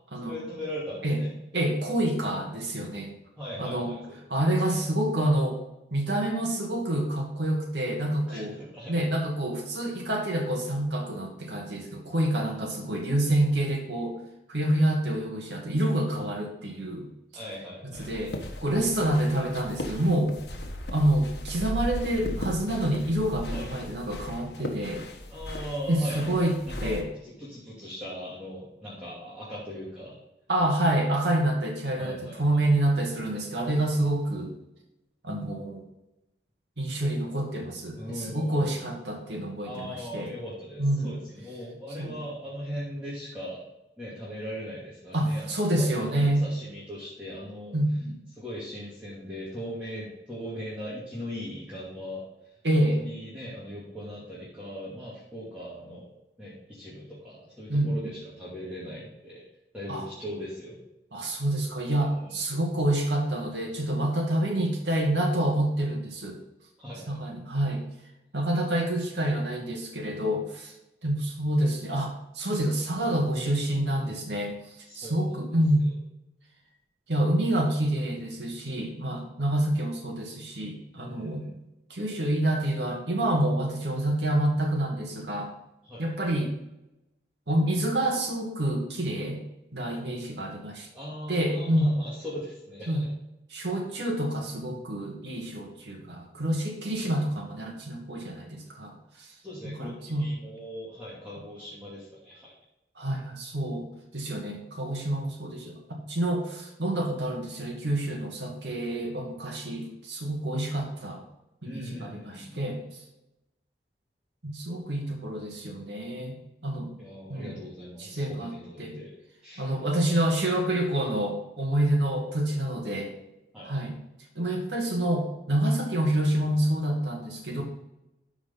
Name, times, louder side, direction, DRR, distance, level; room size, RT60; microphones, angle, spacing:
voice 1, 0.2-1.3 3.4-4.3 8.3-9.0 17.3-18.3 18.7-19.0 23.5-23.7 25.3-26.9 27.2-30.2 32.0-32.6 38.0-38.8 39.6-43.6 44.0-47.7 48.3-52.2 52.8-56.1 56.4-59.4 59.7-60.8 62.2-62.4 66.8-67.2 74.9-75.4 81.0-81.6 85.8-86.1 90.9-93.1 99.4-102.5 111.6-112.6 117.0-119.1 119.4-119.7 123.5-123.8, equal, 5° right, -9 dB, 2.6 m, -39 dB
voice 2, 1.5-3.1 3.6-3.9 4.3-5.6 5.9-8.5 8.9-14.2 14.5-17.1 18.0-20.3 20.9-25.0 25.9-27.0 30.5-34.5 35.2-35.8 36.8-40.3 40.8-41.2 42.0-42.2 45.1-46.5 47.7-48.2 52.6-53.0 57.7-58.1 59.9-60.0 61.1-66.4 67.1-67.8 68.3-70.7 71.0-74.6 75.0-75.9 77.1-81.5 81.9-85.5 86.0-86.5 87.5-89.4 89.7-90.9 91.3-91.9 92.9-93.1 93.5-98.9 99.2-99.3 99.6-100.3 103.0-103.9 104.1-111.2 111.6-113.0 114.4-116.4 116.6-116.9 117.3-117.6 118.0-119.0 119.6-123.1 123.6-123.9 124.4-127.6, right 1 dB, 85° right, 1 dB, 2.3 m, -27 dB
sound 1, 17.9-27.0, left 1 dB, 75° left, 1.4 m, -37 dB
13.0 x 5.0 x 3.9 m, 0.91 s
head